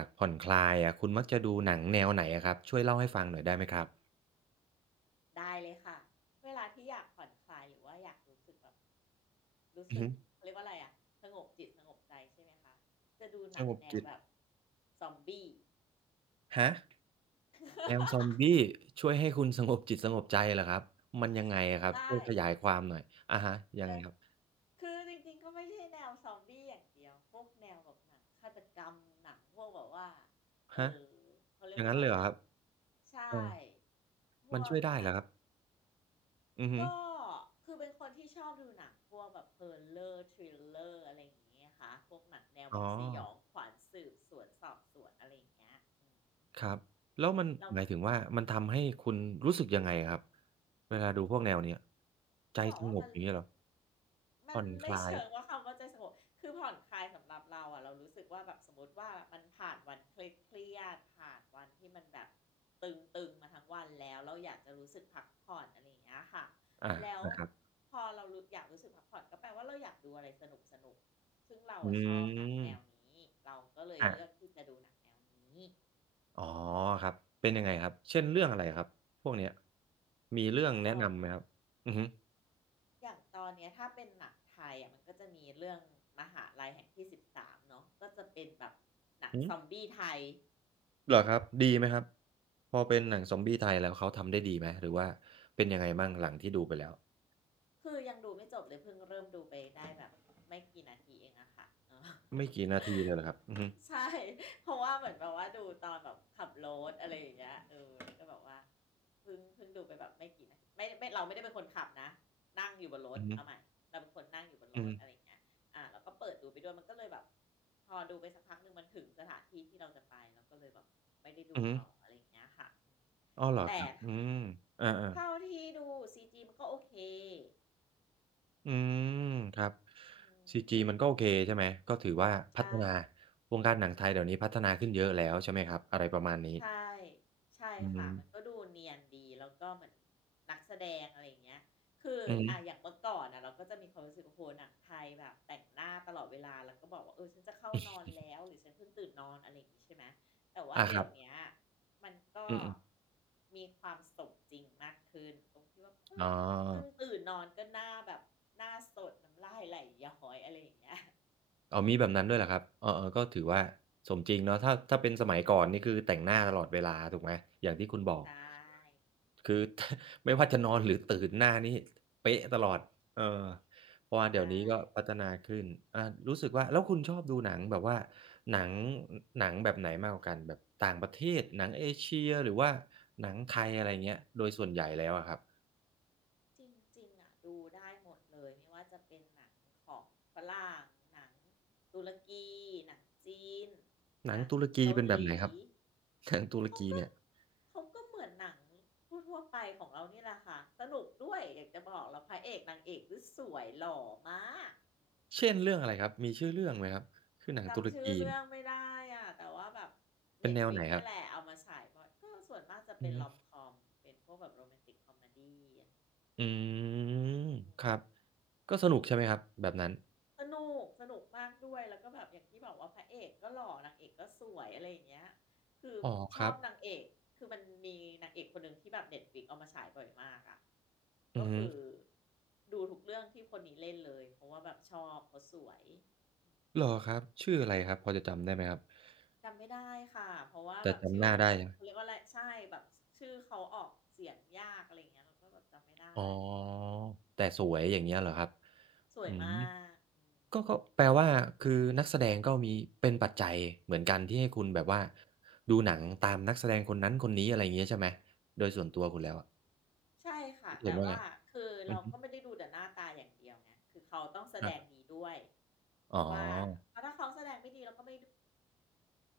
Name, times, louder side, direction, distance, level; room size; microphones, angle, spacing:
voice 1, 0.0-3.9 9.9-10.2 13.6-14.0 16.5-16.8 17.9-20.8 21.1-24.1 30.7-31.0 31.8-32.4 33.3-33.5 34.5-35.2 36.6-36.9 42.7-43.2 46.5-46.8 47.2-50.2 50.9-51.8 52.5-53.4 54.5-55.2 66.8-67.5 71.8-72.8 74.0-74.2 76.4-77.2 77.4-78.9 79.2-79.5 80.3-81.4 81.9-82.1 89.3-89.5 91.1-92.0 92.7-97.0 102.3-103.7 113.2-113.4 114.7-115.0 121.5-121.9 123.4-123.7 124.0-125.2 128.6-133.1 133.5-136.6 137.8-138.2 142.3-142.5 147.7-147.9 150.8-151.0 152.5-152.7 156.2-156.8 161.7-163.8 164.0-168.3 169.4-171.9 172.2-172.9 173.2-185.4 194.2-195.5 196.2-197.0 205.3-207.0 207.5-208.3 210.4-211.0 213.0-213.2 216.4-218.0 218.7-220.0 226.0-226.5 231.3-231.7 236.7-239.1 240.8-241.7 246.2-248.5 249.3-249.7 250.5-258.2 258.6-259.4 260.8-261.2 261.9-262.0 264.6-264.7 266.1-266.8, right 8 dB, 50° right, 0.4 m, -33 dB
voice 2, 5.3-6.0 6.4-8.3 9.7-10.1 10.4-10.9 11.2-12.8 13.2-14.2 15.0-15.6 17.5-18.4 21.3-21.5 21.9-22.3 23.9-24.0 24.8-30.3 30.7-32.2 33.1-33.8 34.4-35.1 36.8-45.8 47.6-47.7 52.6-53.2 54.4-62.3 62.8-65.2 65.5-66.5 67.0-67.4 67.9-70.9 71.5-74.3 74.6-75.7 80.9-81.3 83.0-87.1 87.3-88.7 89.2-90.4 97.8-100.1 100.5-102.2 102.8-103.1 103.8-108.6 109.2-110.5 110.8-112.1 112.5-113.6 113.9-115.4 115.7-117.2 117.9-120.7 121.2-122.7 123.7-124.1 125.1-127.5 130.2-130.6 132.6-133.0 136.6-137.2 137.5-139.9 140.5-141.6 142.0-149.6 149.9-150.1 150.5-151.5 152.0-152.8 153.5-156.3 156.7-158.2 158.6-161.1 168.2-168.9 174.3-174.8 186.6-189.5 189.9-190.0 190.4-191.5 191.9-193.8 194.3-194.5 194.8-195.7 196.7-197.1 197.7-198.8 199.1-204.7 207.7-209.9 210.4-213.8 214.0-214.7 215.4-215.8 217.7-217.9 220.4-225.3 225.8-227.1 227.4-230.6 231.4-232.0 232.7-236.0 239.4-242.8 243.2-243.9 244.2-246.5 249.2-250.0 260.2-263.8 264.1-265.5 266.3-266.7 266.9-268.2, left 6 dB, 55° left, 1.9 m, -48 dB
Dresser Drawer, 99.2-108.4, right 2 dB, 20° right, 2.6 m, -63 dB
7.6 x 5.0 x 6.5 m
cardioid pair, 75°, 11 cm